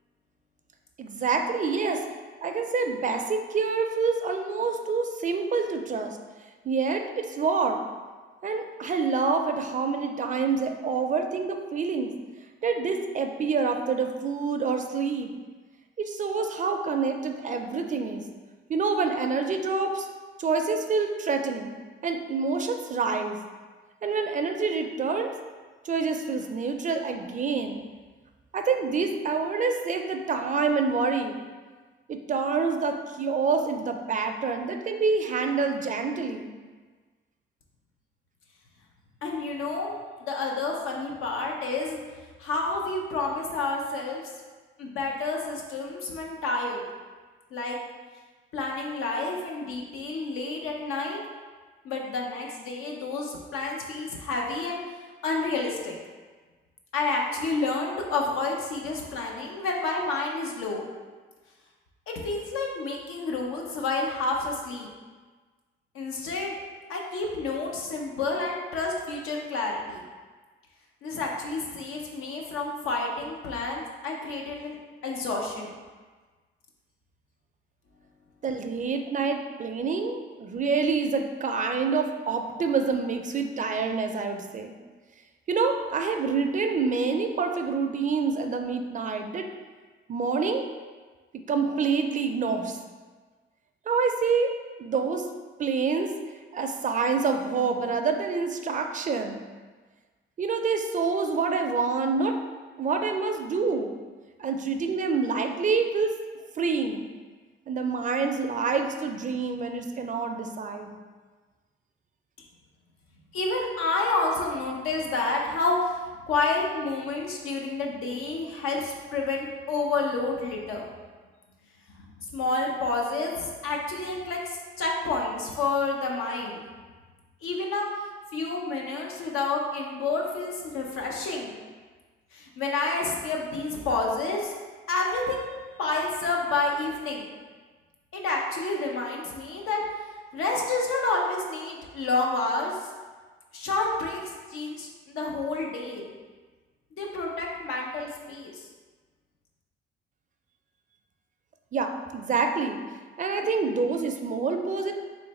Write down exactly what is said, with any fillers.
Exactly, yes. I can say basic care feels almost too simple to trust, yet it's warm. And I love at how many times I overthink the feelings that disappear after the food or sleep. It shows how connected everything is. You know, when energy drops, choices feel threatening and emotions rise. And when energy returns, choices feels neutral again. I think this awareness saves the time and worry. It turns the chaos into the pattern that can be handled gently. And you know, the other funny part is how we promise ourselves better systems when tired. Like planning life in detail late at night, but the next day those plans feels heavy and unrealistic. I actually learned to avoid serious planning when my mind is low. It feels like making rules while half asleep. Instead, I keep notes simple and trust future clarity. This actually saves me from fighting plans I created in exhaustion. The late night planning really is a kind of optimism mixed with tiredness, I would say. You know, I have written many perfect routines at the midnight that morning it completely ignores. Now I see those planes as signs of hope rather than instruction. You know, they shows what I want, not what I must do. And treating them lightly feels freeing. And the mind likes to dream when it cannot decide. Even I also notice that how quiet moments during the day helps prevent overload later. Small pauses actually act like checkpoints for the mind. Even a few minutes without input feels refreshing. When I skip these pauses, everything piles up by evening. It actually reminds me that rest does not always need long hours. Short breaks change the whole day. They protect mental space. Yeah, exactly. And I think those small pauses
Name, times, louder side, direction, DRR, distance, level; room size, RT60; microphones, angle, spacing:
voice 1, 1.0-2.0 2.4-6.2 6.6-7.8 8.4-12.1 12.6-15.3 16.0-18.2 18.7-20.1 20.4-21.7 22.0-23.4 24.0-25.3 25.8-27.8 28.5-31.4 32.1-36.6 78.4-84.7 85.5-89.5 90.1-90.6 91.5-92.8 93.9-94.5 94.8-95.3 95.6-96.2 96.5-99.4 100.4-102.4 102.8-103.9 104.4-106.1 106.6-107.0 107.7-111.0 151.7-152.8 153.2-154.9, right 4 dB, 40° right, 5 dB, 0.4 m, -27 dB
voice 2, 39.2-42.0 42.4-44.2 44.8-46.8 47.5-47.8 48.5-51.2 51.8-54.8 55.2-56.0 56.9-60.8 62.2-64.9 65.9-66.6 66.9-70.0 71.0-74.8 75.0-75.8 113.3-115.9 116.3-120.9 122.2-126.7 127.4-127.9 128.3-131.5 132.3-134.5 134.9-137.3 138.1-139.8 140.3-142.9 143.5-144.2 144.5-146.1 147.0-148.7, left 3 dB, 85° left, 0 dB, 0.7 m, -29 dB
3.1 x 3.1 x 4.1 m, 1.4 s
cardioid pair, 90°, 21 cm